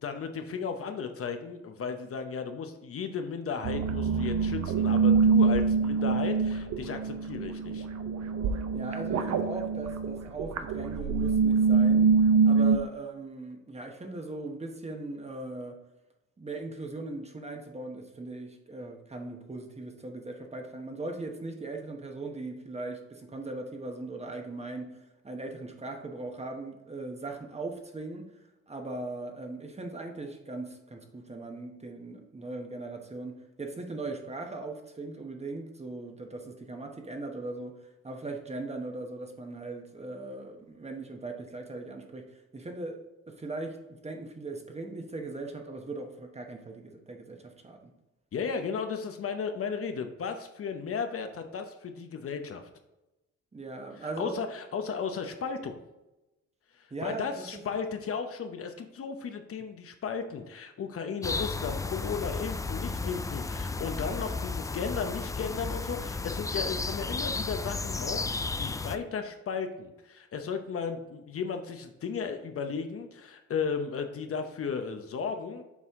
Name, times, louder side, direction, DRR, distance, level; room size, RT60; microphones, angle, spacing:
voice 1, 0.0-7.9 48.3-52.6 54.0-55.8 56.7-68.2 68.5-75.6, left 6 dB, 50° left, 6 dB, 0.8 m, -35 dB
sound 1, 3.6-12.8, right 5 dB, 65° right, 0.8 m, -25 dB
voice 2, 8.7-12.2 12.4-15.8 16.4-28.3 28.7-47.9 53.5-54.4 56.9-57.4, right 2 dB, 20° right, 3 dB, 1.1 m, -39 dB
sound 2, 61.2-69.0, left 3 dB, 10° left, 0.3 m, -33 dB
7.1 x 4.2 x 3.6 m, 0.97 s
cardioid pair, 90°, 30 cm